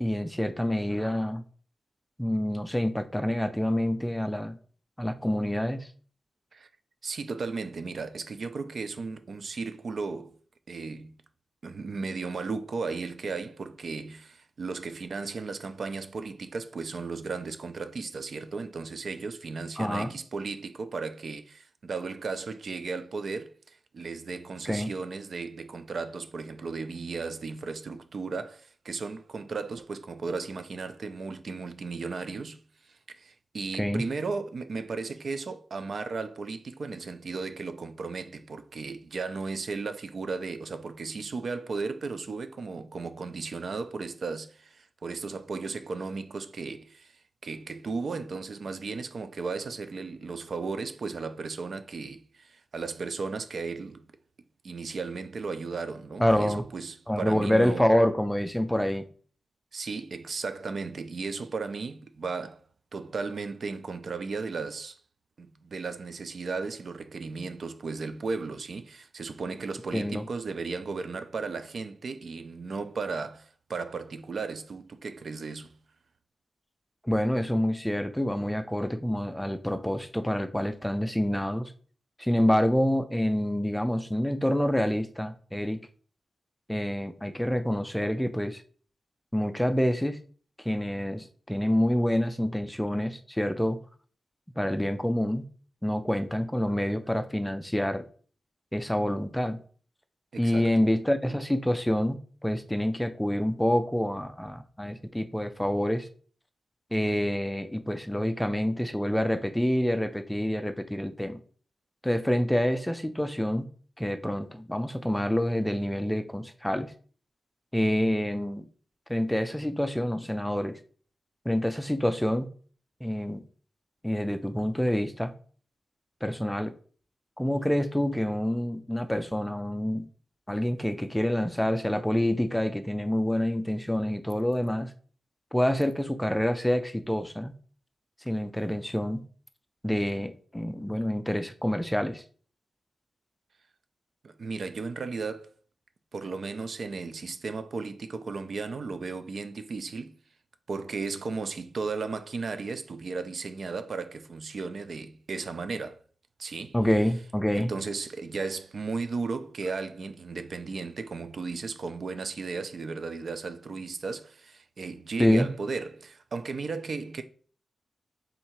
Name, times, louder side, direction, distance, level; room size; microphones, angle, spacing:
voice 1, 0.0-1.4 2.2-4.6 5.0-5.9 19.8-20.1 24.7-24.9 33.7-34.1 56.2-56.6 57.1-59.1 69.9-70.2 77.0-81.7 82.2-85.9 86.7-88.6 89.3-90.2 90.6-93.8 94.6-95.4 95.8-98.0 98.7-99.6 100.4-106.1 106.9-111.4 112.0-113.7 114.0-116.9 117.7-118.6 119.1-120.8 121.5-122.5 123.0-123.4 124.0-125.3 126.2-126.7 127.4-130.1 130.5-134.9 135.5-137.5 138.2-139.2 139.8-142.2 156.7-157.7 165.2-165.5, equal, 5° left, 0.4 m, -27 dB
voice 2, 7.0-10.4 10.7-11.1 11.6-54.0 54.6-57.9 59.7-62.6 62.9-65.0 65.4-75.7 100.3-100.7 144.2-145.5 146.1-150.1 150.7-156.0 156.4-156.8 157.6-167.2, right 4 dB, 65° right, 0.4 m, -35 dB
3.7 x 2.7 x 4.3 m
wide cardioid pair, 100°, 0 cm